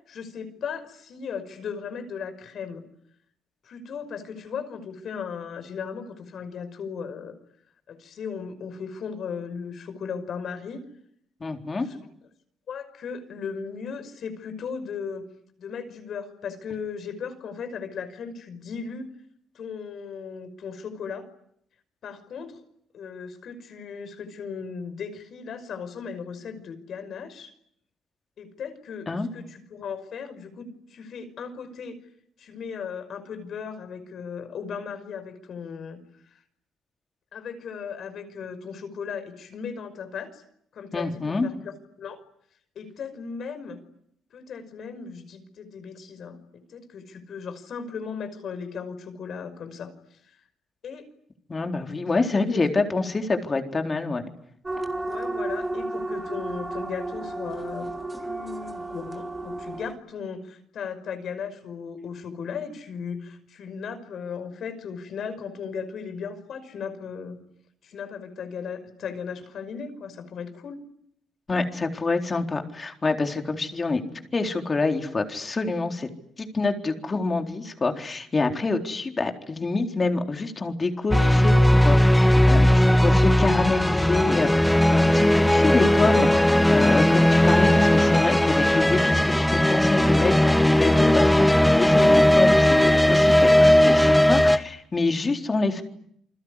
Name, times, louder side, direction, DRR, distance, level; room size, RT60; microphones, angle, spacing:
voice 1, 0.1-2.8 3.6-7.4 7.9-10.8 11.9-12.0 12.7-15.2 15.6-19.1 19.5-21.3 22.0-22.6 22.9-27.5 28.4-29.1 29.3-32.0 32.4-36.0 36.3-36.4 37.3-40.4 40.7-42.2 42.8-43.8 44.3-50.4 50.8-51.0 51.8-52.6 55.0-57.9 58.3-67.4 67.8-70.8, left 6 dB, 65° left, 10 dB, 5.5 m, -36 dB
voice 2, 11.4-11.9 29.1-29.3 40.9-41.5 51.5-54.2 71.5-74.0 74.3-76.1 76.4-95.8, left 3 dB, 30° left, 4 dB, 4.0 m, -26 dB
sound 1, 54.7-59.9, right 2 dB, 20° right, 3.7 m, -32 dB
sound 2, 81.1-94.6, left 1 dB, 5° left, 1.4 m, -18 dB
29.0 x 21.0 x 9.9 m, 0.72 s
cardioid pair, 90°, 0 cm